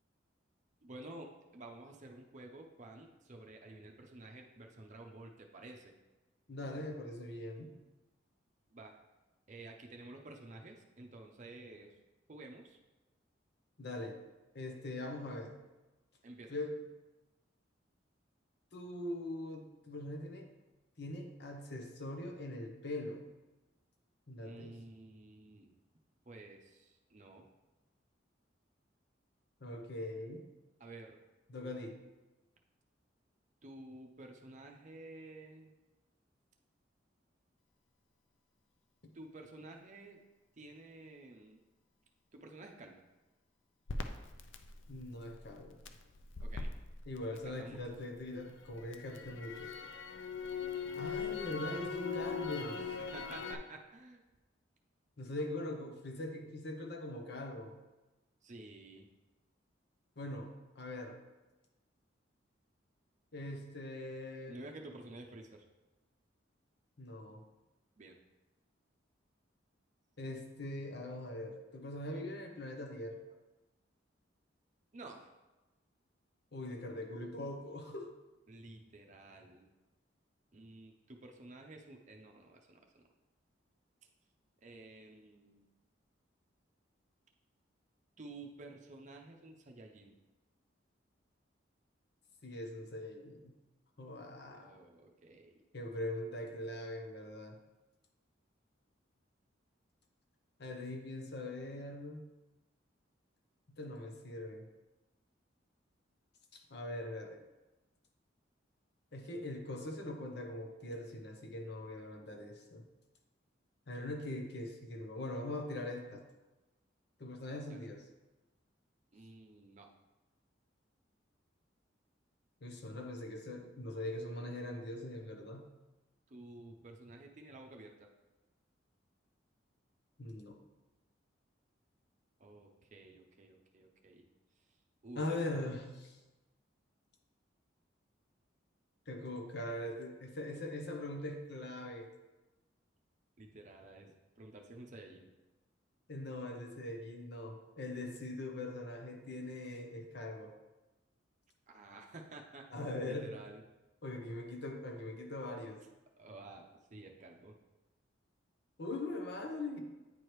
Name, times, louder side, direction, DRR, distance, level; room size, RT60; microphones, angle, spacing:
voice 1, 0.8-5.9 8.7-8.9 9.5-11.9 12.3-12.8 16.2-16.5 24.4-25.7 26.3-27.5 30.8-31.2 33.6-35.7 39.1-40.2 40.6-41.6 42.3-43.0 46.4-46.7 47.4-47.8 53.1-54.2 58.4-59.1 64.5-65.7 68.0-68.2 74.9-75.3 78.5-79.7 80.5-83.0 84.6-85.6 88.2-90.1 94.6-95.6 117.7-117.9 119.1-119.9 126.3-128.1 132.4-134.3 135.0-135.2 143.4-145.3 151.7-152.7 153.0-153.6 156.2-157.6, right 2 dB, 40° right, 2 dB, 0.6 m, -52 dB
voice 2, 6.5-7.7 13.8-14.2 14.5-15.6 16.5-16.8 18.7-20.5 21.0-23.2 24.3-24.8 29.6-30.5 31.5-32.0 44.9-45.8 47.1-49.8 51.0-52.9 55.2-57.8 60.2-61.2 63.3-64.6 67.0-67.4 70.2-73.3 76.5-78.1 92.4-93.5 94.0-94.8 95.7-97.6 100.6-102.2 103.7-104.7 106.5-107.4 109.1-112.8 113.9-116.2 117.2-118.0 122.6-125.6 130.2-130.6 135.2-136.2 139.1-142.1 146.1-150.5 152.7-153.3 154.0-155.8 158.8-159.8, left 1 dB, 60° left, 3 dB, 0.9 m, -42 dB
Crackle, 43.9-48.0 48.4-53.5, left 5 dB, 80° left, 0.5 m, -41 dB
9.2 x 4.8 x 3.1 m, 1.1 s
head